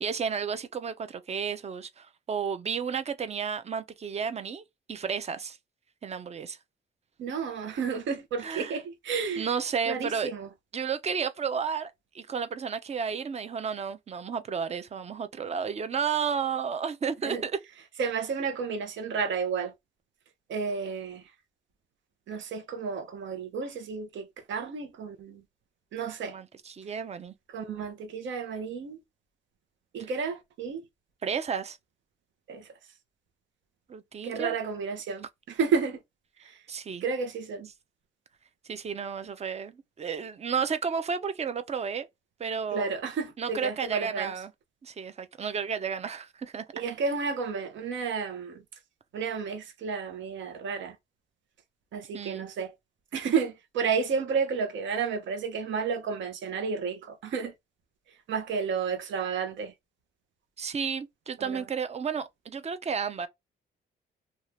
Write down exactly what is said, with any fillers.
y hacían algo así como de cuatro quesos. O vi una que tenía mantequilla de maní y fresas en la hamburguesa. No, ¿por qué? No sé, pero Rarísimo. yo lo quería probar y con la persona que iba a ir me dijo, no, no, no vamos a probar eso, vamos a otro lado. Y yo, no. Se me hace una combinación rara igual. Eh, no sé, es como, como agridulce, así que carne con, no sé, Mantequilla de maní. con mantequilla de maní. ¿Y qué era? ¿Y? Fresas, Esas. Qué frutilla. rara combinación. Sí, Creo que sí son. sí, sí, no, eso fue. Eh, no sé cómo fue porque no lo probé, pero Claro, no te creo que quedaste haya con las ganas. ganado. Sí, exacto, no creo que haya ganado. Y es que es una, combe- una, mm, una mezcla media rara. Así que Mm, no sé. Por ahí siempre lo que gana me parece que es más lo convencional y rico, más que lo extravagante, sí, yo ¿o también no? creo. Bueno, yo creo que ambas.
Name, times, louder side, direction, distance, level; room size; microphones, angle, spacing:
voice 1, 0.0-5.6 6.0-6.6 8.4-8.8 9.4-10.3 10.7-17.6 26.3-27.3 30.0-30.1 31.2-31.8 33.9-34.6 36.7-37.0 38.7-42.1 42.4-42.9 43.4-44.5 44.8-46.6 52.1-52.5 60.6-63.3, right 6 dB, 35° right, 0.6 m, -32 dB
voice 2, 7.2-9.5 9.9-10.5 17.2-17.4 18.0-19.7 20.5-21.2 22.3-25.4 25.9-26.4 27.5-29.0 29.9-30.8 32.5-32.7 34.2-36.0 36.4-36.6 37.0-37.7 42.7-44.3 46.7-48.6 49.1-51.0 51.9-52.7 53.1-57.5 58.3-59.7 61.4-61.6, right 5 dB, 70° right, 0.9 m, -31 dB
2.7 x 2.4 x 3.2 m
cardioid pair, 90°, 20 cm